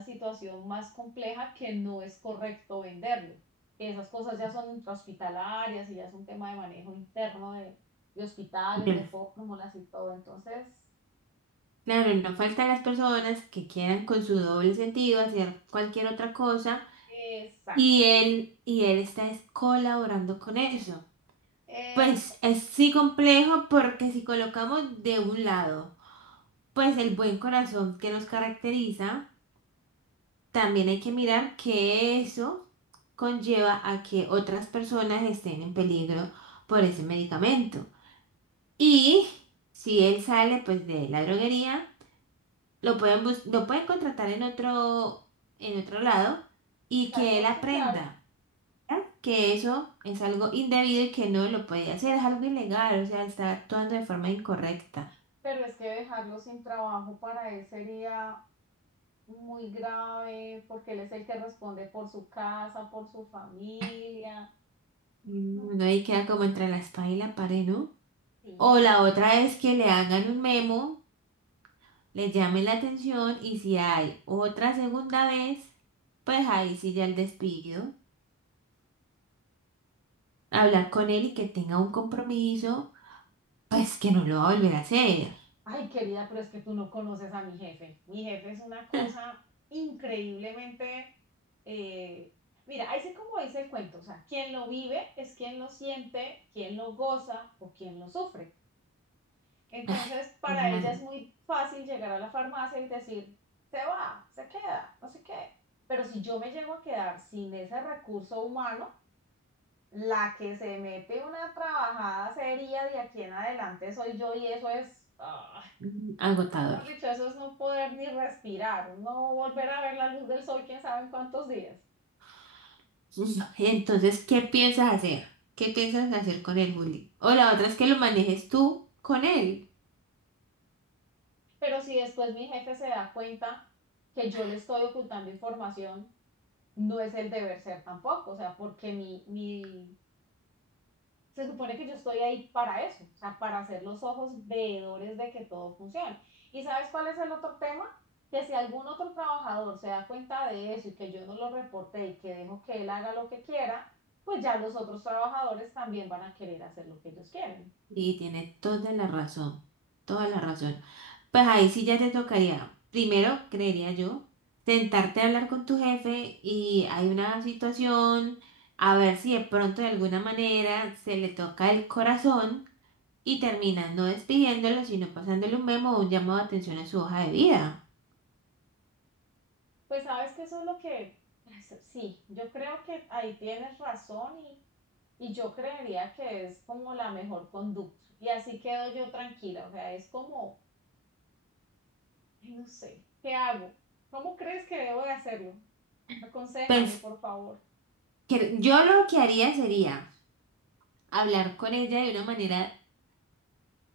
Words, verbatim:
situación más compleja que no es correcto venderlo. Esas cosas ya son intrahospitalarias y ya es un tema de manejo interno de, de hospitales, de fórmulas y todo. Entonces, Claro, no faltan las personas que quieran con su doble sentido hacer cualquier otra cosa exacto, y él, y él está es colaborando con eso. eh, Pues es sí complejo porque si colocamos de un lado, pues el buen corazón que nos caracteriza, también hay que mirar que eso conlleva a que otras personas estén en peligro por ese medicamento. Y si él sale pues de la droguería, lo pueden, bus- lo pueden contratar en otro, en otro lado y que él claro, sí, claro. aprenda, ¿ya? Que eso es algo indebido y que no lo puede hacer, es algo ilegal, o sea, está actuando de forma incorrecta. Pero es que dejarlo sin trabajo para él sería muy grave porque él es el que responde por su casa, por su familia. Mm, Uno ahí queda como entre la espada y la pared, ¿no? O Sí, la otra es que le hagan un memo, le llamen la atención y si hay otra segunda vez, pues ahí sí ya el despido. Hablar con él y que tenga un compromiso, pues que no lo va a volver a hacer. ay, querida, pero es que tú no conoces a mi jefe. Mi jefe es una cosa increíblemente, eh, mira, ahí sí como dice el cuento, o sea, quien lo vive es quien lo siente, quien lo goza o quien lo sufre. Entonces, para ella es Claro. muy fácil llegar a la farmacia y decir, se va, se queda, no sé qué. Pero si yo me llego a quedar sin ese recurso humano, la que se mete una trabajada seria de aquí en adelante soy yo y eso es, ah, Mm, Agotador. mejor dicho, eso es no poder ni respirar, no volver a ver la luz del sol, quién sabe en cuántos días. Mm, Entonces, ¿qué piensas hacer? ¿Qué piensas hacer con él, Juli? O la otra es que lo manejes tú con él. Pero si después mi jefe se da cuenta que yo le estoy ocultando información, no es el deber ser tampoco, o sea, porque mi, mi, se supone que yo estoy ahí para eso, o sea, para hacer los ojos veedores de que todo funcione. ¿Y sabes cuál es el otro tema? Que si algún otro trabajador se da cuenta de eso y que yo no lo reporté y que dejo que él haga lo que quiera, pues ya los otros trabajadores también van a querer hacer lo que ellos quieren. Y tiene toda la razón, toda la razón. Pues ahí sí ya te tocaría, primero, creería yo, sentarte a hablar con tu jefe y hay una situación, a ver si de pronto de alguna manera se le toca el corazón y termina no despidiéndolo, sino pasándole un memo o un llamado de atención a su hoja de vida. Pues sabes que eso es lo que, sí, yo creo que ahí tienes razón y, y yo creería que es como la mejor conducta. Y así quedo yo tranquila, o sea, es como, ay, no sé, ¿qué hago? ¿Cómo crees que debo de hacerlo? Aconséjame, Pues por favor. que- yo lo que haría sería hablar con ella de una manera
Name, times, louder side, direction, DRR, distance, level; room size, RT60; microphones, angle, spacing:
voice 1, 0.0-3.4 3.8-7.7 8.2-10.7 17.1-17.8 21.7-22.2 47.1-47.4 47.7-48.0 55.4-58.4 59.3-64.5 65.5-65.7 68.4-68.6 81.3-81.4 85.7-89.3 89.7-91.1 91.7-92.2 92.7-97.4 97.8-98.5 99.7-103.3 103.7-104.2 104.5-104.9 105.3-105.5 105.9-108.9 109.9-114.8 115.2-115.7 116.7-121.8 131.6-133.6 134.2-136.1 136.8-139.9 141.4-146.1 146.5-147.9 148.3-153.8 154.3-157.7 179.9-181.1 181.5-181.6 181.9-184.5 185.2-187.9 188.2-190.5 192.4-193.7 194.1-195.6 196.3-197.6, equal, 10° right, -7 dB, 0.9 m, -36 dB
voice 2, 11.9-16.8 17.8-21.0 22.0-26.2 26.8-29.2 30.5-32.6 33.2-37.8 38.8-39.4 39.8-41.9 42.8-45.2 45.6-46.4 46.9-48.1 48.9-55.1 63.8-63.9 65.3-67.9 68.6-71.0 72.1-75.6 76.3-77.9 80.5-83.2 83.7-85.3 88.9-89.1 99.9-100.1 100.5-100.9 115.8-116.8 123.1-125.3 125.6-129.6 158.0-159.6 160.1-162.7 162.9-164.2 164.7-168.4 168.8-172.6 173.3-177.8 196.7-196.9 198.3-200.0 201.1-202.7, right 5 dB, 75° right, 5 dB, 0.4 m, -26 dB
2.4 x 2.1 x 2.8 m, 0.30 s
head